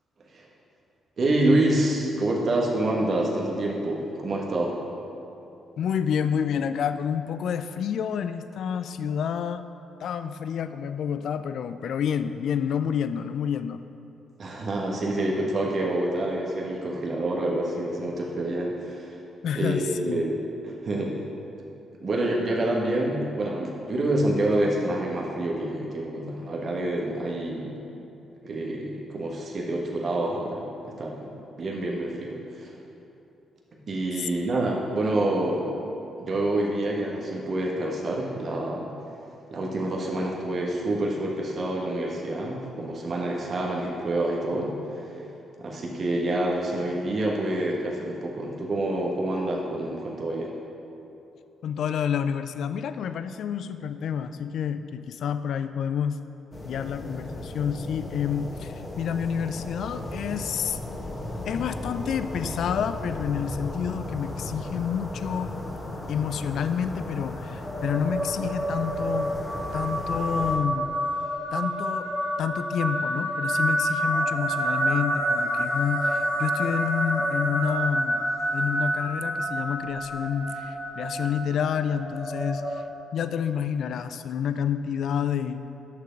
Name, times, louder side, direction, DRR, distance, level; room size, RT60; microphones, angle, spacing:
voice 1, 1.2-4.8 14.4-19.2 19.5-21.2 22.0-27.7 28.4-32.7 33.9-35.7 36.2-38.9 39.5-45.2 45.6-50.5, right 1 dB, 50° right, -2 dB, 1.3 m, -27 dB
voice 2, 5.8-9.7 10.0-13.8 19.4-20.2 34.2-34.3 51.6-56.2 56.6-60.8 61.5-65.6 66.1-69.4 69.7-70.9 71.5-72.1 72.4-78.2 78.5-82.6 83.1-85.6, left 8 dB, 65° left, 11 dB, 0.4 m, -29 dB
sound 1, 56.5-70.6, left 1 dB, 30° left, 1.5 m, -36 dB
Ambient Long resonance, 67.6-82.8, right 1 dB, 10° left, 1.5 m, -28 dB
9.4 x 6.6 x 5.2 m, 2.9 s
hypercardioid pair, 45°, 0 cm